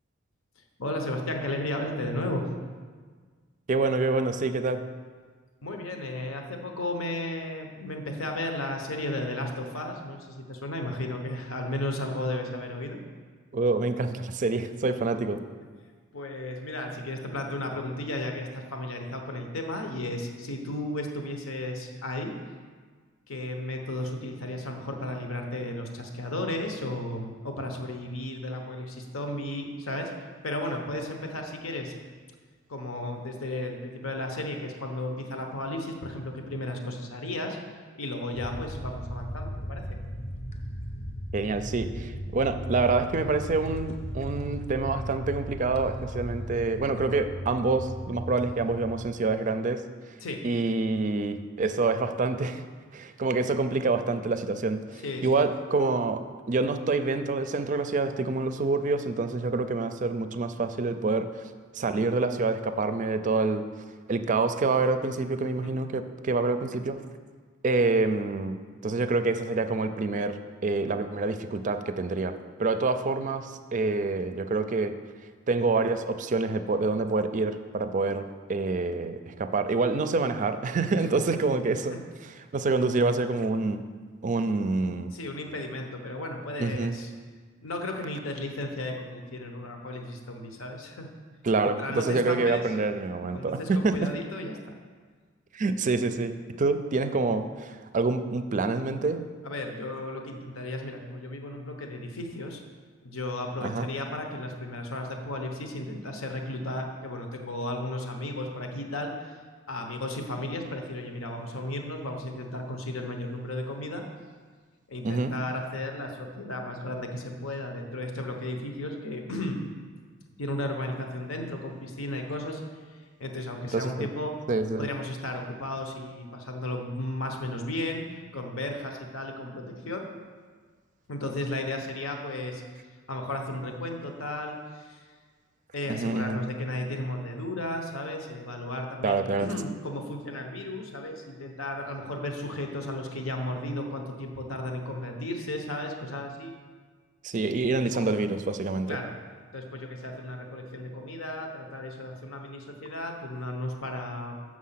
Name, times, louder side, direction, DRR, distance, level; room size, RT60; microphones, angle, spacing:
voice 1, 0.8-2.5 5.6-13.0 16.1-22.3 23.3-30.1 30.4-31.9 32.7-40.0 50.2-50.4 55.0-55.5 65.5-65.7 81.9-82.0 85.1-87.1 87.6-91.1 91.6-92.6 93.3-94.7 99.4-102.6 103.0-109.3 109.7-114.1 114.9-119.6 120.4-122.6 122.9-124.4 124.8-128.0 128.3-130.1 131.1-132.6 133.1-135.0 135.7-146.5 147.9-148.2 148.9-149.1 149.5-154.4, left 1 dB, 80° left, 3 dB, 1.0 m, -34 dB
voice 2, 3.7-4.8 13.5-15.4 41.3-49.8 50.4-52.6 52.9-63.6 64.1-67.0 67.6-70.4 70.6-74.9 75.5-82.0 82.5-83.8 84.2-85.1 86.6-86.9 91.4-94.0 95.5-99.3 103.6-103.9 115.0-115.3 123.7-124.1 124.5-124.8 135.9-136.4 139.0-139.5 147.2-149.0, right 3 dB, 40° right, 10 dB, 0.4 m, -27 dB
sound 1, 38.3-49.1, equal, 35° left, 0.7 m, -36 dB
7.4 x 6.3 x 5.7 m, 1.5 s
head